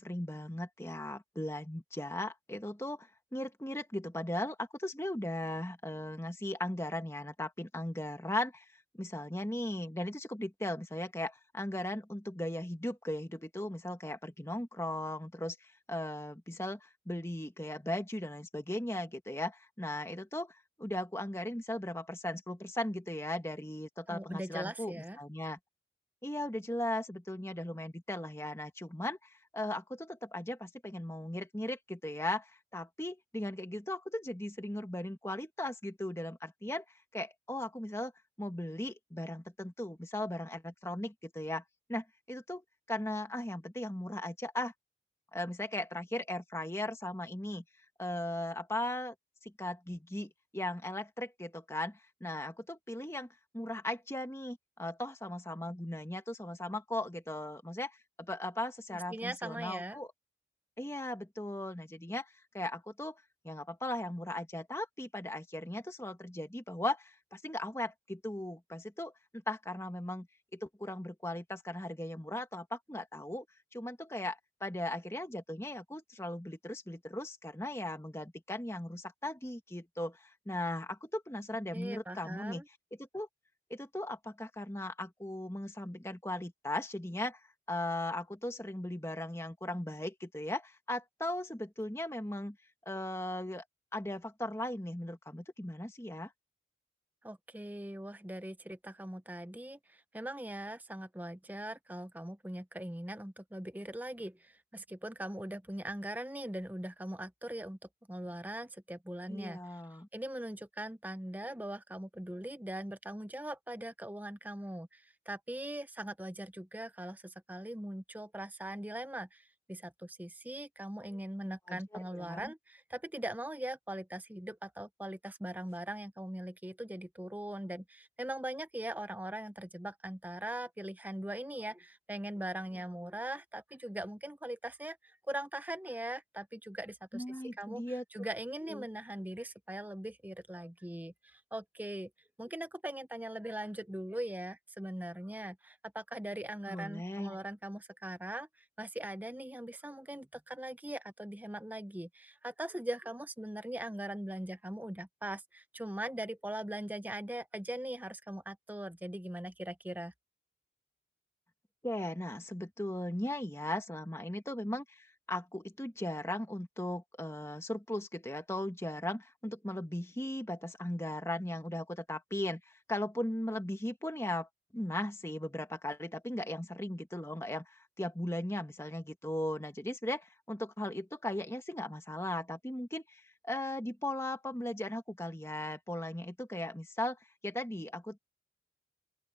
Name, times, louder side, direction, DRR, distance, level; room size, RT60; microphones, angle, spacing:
voice 1, 0.0-8.7 9.0-25.6 26.2-36.8 37.1-38.1 38.4-41.6 41.9-42.6 42.9-44.7 45.3-47.6 48.0-49.1 49.4-53.3 53.5-60.1 60.8-70.3 70.5-73.4 73.7-82.6 83.0-83.3 83.7-87.4 87.7-92.6 92.8-93.6 93.9-96.3 109.3-110.1 121.4-122.5 137.1-138.0 138.7-138.9 146.7-147.4 161.8-174.5 174.7-188.2, left 1 dB, 15° left, 1.5 m, -38 dB
voice 2, 24.1-25.2 58.9-60.0 81.7-82.7 97.2-107.8 108.1-109.6 110.1-135.0 135.3-137.8 138.1-142.1 142.4-148.5 148.8-160.1, right 1 dB, 10° right, 0.7 m, -41 dB
open air
head